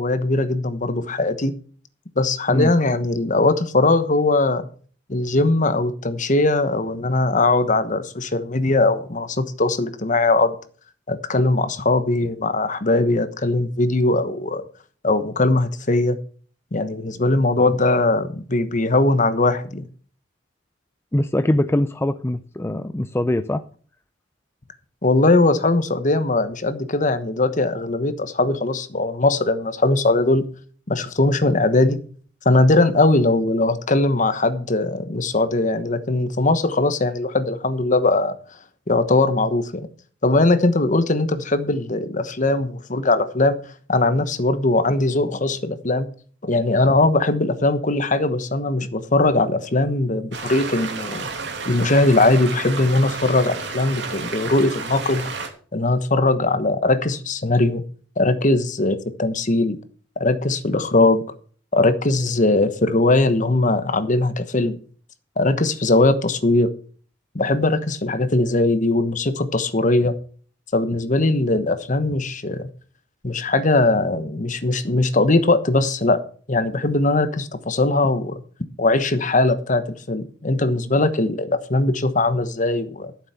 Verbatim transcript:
هواية كبيرة جدا برضو في حياتي. بس حاليا مم. يعني الأوقات الفراغ هو الجيم أو التمشية أو إن أنا أقعد على السوشيال ميديا أو منصات التواصل الاجتماعي، أقعد أتكلم مع أصحابي مع أحبابي، أتكلم فيديو أو أو مكالمة هاتفية. يعني بالنسبة لي الموضوع ده بي- بيهون على الواحد يعني. بس اكيد بتكلم صحابك من آه، من السعوديه، صح؟ والله هو أصحابي من السعودية ما مش قد كده يعني. دلوقتي أغلبية أصحابي خلاص بقوا من مصر، لأن أصحابي من السعودية دول ما شفتهمش من إعدادي. فنادرا قوي لو لو هتكلم مع حد من السعودية يعني. لكن في مصر خلاص يعني الواحد الحمد لله بقى يعتبر معروف يعني. طب بما إنك أنت بتقولت إن أنت بتحب ال- الأفلام والفرجة على الأفلام، أنا عن نفسي برضو عندي ذوق خاص في الأفلام. يعني أنا أه بحب الأفلام وكل حاجة، بس أنا مش بتفرج على الأفلام ب- بطريقة المشاهد العادي. بحب إن أنا أتفرج على أفلام بت- برؤية الناقد، إن أنا أتفرج على أركز في السيناريو، أركز في التمثيل، أركز في الإخراج، أركز في الرواية اللي هم عاملينها كفيلم، أركز في زوايا التصوير. بحب أركز في الحاجات اللي زي دي والموسيقى التصويرية. فبالنسبة لي ال- الأفلام مش مش حاجة، مش مش مش تقضية وقت بس، لأ يعني بحب إن أنا أركز في تفاصيلها و- وأعيش الحالة بتاعة الفيلم. أنت بالنسبة لك ال- الأفلام بتشوفها عاملة إزاي؟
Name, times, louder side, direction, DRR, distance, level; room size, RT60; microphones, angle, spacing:
voice 1, 0.0-1.5 2.2-4.7 5.1-10.5 11.1-14.6 15.0-16.2 16.7-19.8 25.0-30.5 30.9-32.0 32.4-38.3 38.9-39.9 40.2-43.6 43.9-46.1 46.4-51.3 51.6-55.2 55.7-57.8 58.2-59.8 60.2-61.2 61.7-64.8 65.4-66.7 67.3-70.1 70.7-72.7 73.2-76.2 76.5-78.4 78.8-83.1, left 2 dB, 40° left, 11 dB, 1.2 m, -20 dB
voice 2, 21.1-23.6 61.0-61.1, left 1 dB, 15° left, 11 dB, 0.5 m, -22 dB
sound 1, 50.3-55.5, right 4 dB, 65° right, 2.7 m, -31 dB
13.0 x 7.3 x 5.8 m, 0.43 s
head